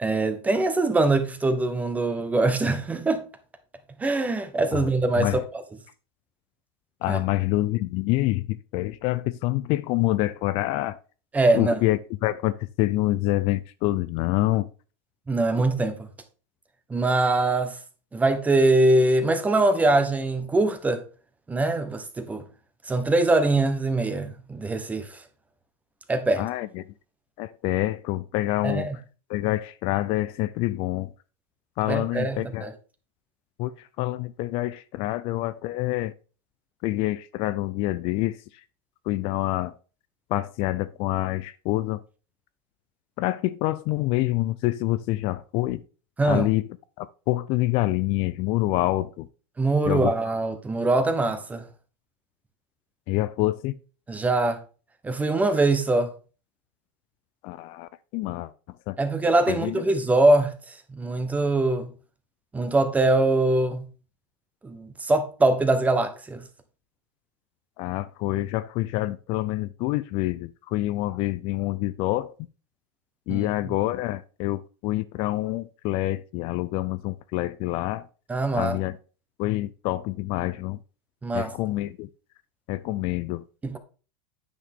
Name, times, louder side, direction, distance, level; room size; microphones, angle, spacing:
voice 1, 0.0-3.2 4.0-5.6 7.1-7.2 11.3-11.8 15.3-16.1 16.9-17.8 18.1-21.0 21.5-22.4 22.9-25.2 26.1-26.5 28.6-29.0 31.9-32.7 46.2-46.5 49.6-51.7 54.1-54.6 55.0-56.1 59.0-61.9 62.5-63.9 64.6-66.4 73.3-73.4 78.3-78.8 81.2-81.5 83.6-83.8, right 2 dB, 10° right, 1.1 m, -23 dB
voice 2, 7.0-11.0 11.5-14.7 26.4-26.8 27.4-28.9 29.3-31.1 31.8-32.7 33.6-36.1 36.8-38.4 39.1-39.7 40.3-42.0 43.2-45.8 46.2-46.7 47.0-49.3 49.9-50.1 53.1-53.7 57.4-58.5 58.9-59.0 59.5-59.8 67.8-72.3 73.3-78.1 78.5-79.0 79.4-80.8 81.3-82.1 82.7-83.4, left 17 dB, 50° left, 0.5 m, -26 dB
9.3 x 6.1 x 3.6 m
supercardioid pair, 145°, 12 cm